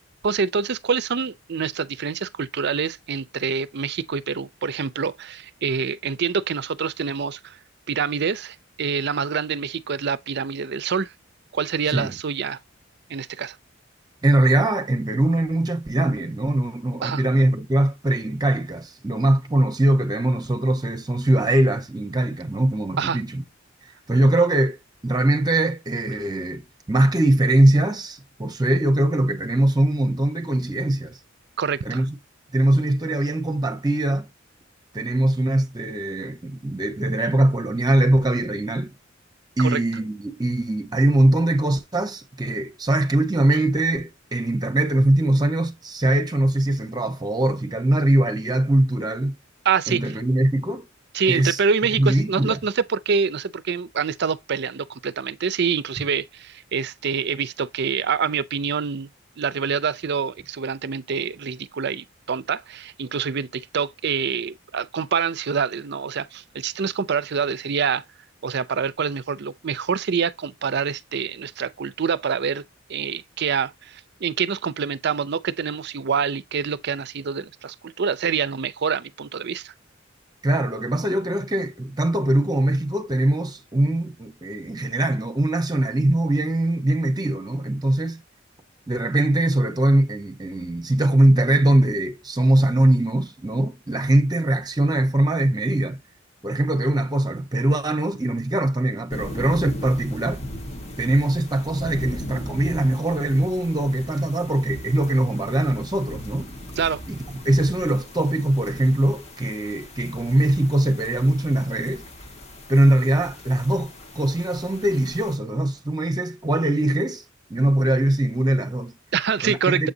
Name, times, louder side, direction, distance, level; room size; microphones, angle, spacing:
voice 1, 0.2-7.6 7.9-11.1 11.5-12.6 13.1-13.6 17.0-17.2 23.0-23.2 31.6-32.0 39.6-39.8 49.6-50.0 51.1-59.1 59.4-68.0 68.4-72.6 72.9-79.7 106.8-107.0 119.1-119.9, right 6 dB, 60° right, 0.5 m, -26 dB
voice 2, 14.2-23.4 24.1-24.8 25.0-31.2 31.8-32.2 32.5-34.3 34.9-38.9 39.6-49.3 49.9-50.9 51.3-51.6 52.0-52.6 80.4-88.2 88.9-96.0 96.4-100.4 101.0-106.5 107.1-107.2 107.4-112.1 112.7-117.2 117.5-119.0 119.4-119.9, right 1 dB, 20° right, 1.1 m, -21 dB
sound 1, 99.1-115.4, equal, 35° left, 1.6 m, -38 dB
7.7 x 4.9 x 2.7 m
head